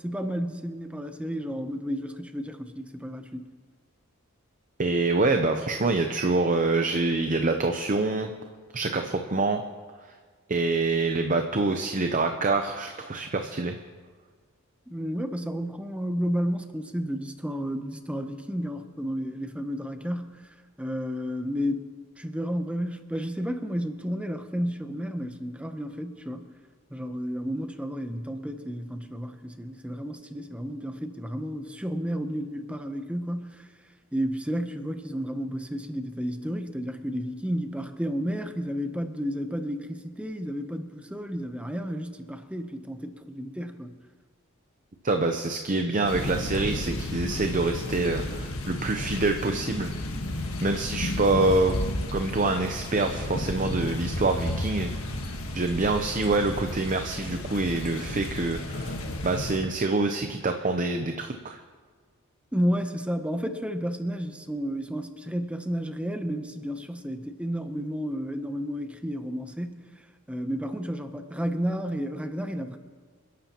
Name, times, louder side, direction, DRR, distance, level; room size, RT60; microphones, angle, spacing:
voice 1, 0.0-3.5 14.9-20.4 20.8-21.9 22.2-26.5 26.9-33.7 34.1-43.9 62.5-69.9 70.3-72.8, equal, 5° right, 7 dB, 0.7 m, -32 dB
voice 2, 4.8-8.3 8.7-9.6 10.5-13.8 45.0-49.9 50.6-51.7 52.1-54.9 55.5-61.6, right 3 dB, 35° right, 5 dB, 0.7 m, -26 dB
sound 1, 46.0-59.6, left 1 dB, 70° left, 1.5 m, -33 dB
28.5 x 11.5 x 3.0 m, 1.5 s
head